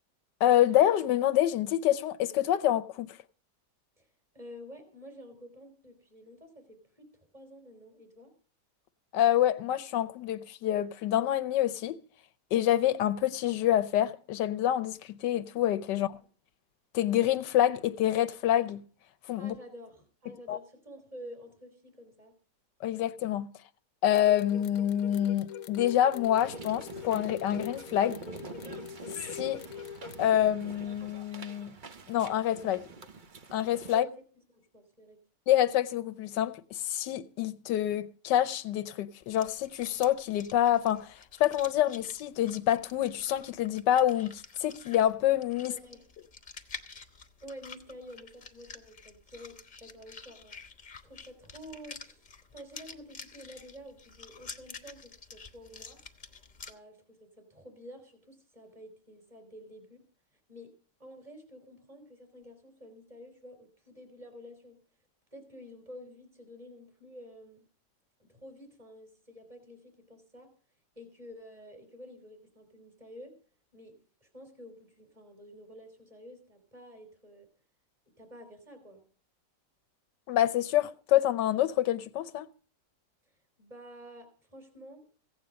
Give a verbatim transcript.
Euh, d'ailleurs, je me demandais, j'ai une petite question. Est-ce que toi, t'es en couple? Euh, ouais, moi j'ai un copain depuis longtemps, ça fait plus de trois ans maintenant. Et toi? Euh, ouais, moi, je suis en couple depuis euh, plus d'un an et demi aussi. Et j'avais un petit jeu à faire. J'aime bien en discuter et tout avec les gens. Tes green flags et tes red flags. Font- Ah, bon, j'adore. Ah, j'adore. Surtout entre, entre filles comme ça. exactement. Euh, déjà, moi, je pense, pour un, un green flag, si... euh, non, un red flag. Un red C'est flag. un peu plus simple, je pense, les règles. Les red flags, c'est beaucoup plus simple si il te cache des trucs. Genre, si tu sens qu'il est pas. Enfin, je sais pas comment dire, mais s'il te dit pas tout et tu sens qu'il te le dit pas ou qu'il tu sais qu'il est un peu mystérieux. Ouais. Ouais, mystérieux, mais ça pour moi c'est un red flag direct, je suis d'accord avec toi, hein. Je trouve ça trop. Enfin, je sais pas comment t'expliquer là déjà, où tu fais autant de temps que ce soit toi ou moi. Bah, je trouve ça, ça trop bizarre, surtout si ça n'a pas été ça dès le début. Mais en vrai, je peux comprendre que certains garçons soient mystérieux, tu vois, au tout début de la relation. Peut-être qu'ils n'ont pas envie de se donner non plus euh, trop vite. Enfin, il n'y a pas que les filles qui pensent ça. Et que, euh, et que voilà, ils veulent rester un peu mystérieux. Mais je pense qu'au bout d'une, enfin, dans une relation sérieuse, t'as pas à être, euh, t'as pas à faire ça, quoi. Bah, c'est sûr. Toi, t'en as un autre auquel tu penses là? Bah, franchement.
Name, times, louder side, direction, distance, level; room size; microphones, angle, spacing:
voice 1, 0.4-3.2 9.1-12.0 12.5-16.2 16.9-18.8 19.3-19.5 20.5-20.6 22.8-23.5 24.0-28.2 29.3-29.7 30.2-31.7 32.1-32.8 33.5-34.0 35.5-45.7 80.3-82.5, left 12 dB, 90° left, 1.4 m, -27 dB
voice 2, 4.3-8.3 19.4-22.3 33.9-34.2 34.5-35.2 45.6-46.1 47.4-50.6 51.0-56.0 56.7-60.0 60.5-60.7 61.0-64.8 65.3-67.6 68.2-70.5 70.9-73.4 73.7-77.5 78.1-79.0 83.3-85.1, equal, 20° right, 3.4 m, -50 dB
sound 1, 24.1-30.2, left 8 dB, 65° left, 1.1 m, -43 dB
sound 2, 26.3-34.0, right 4 dB, 35° right, 0.8 m, -46 dB
sound 3, 39.2-56.7, left 5 dB, 30° left, 1.1 m, -49 dB
16.0 x 9.5 x 5.2 m
omnidirectional pair, 1.8 m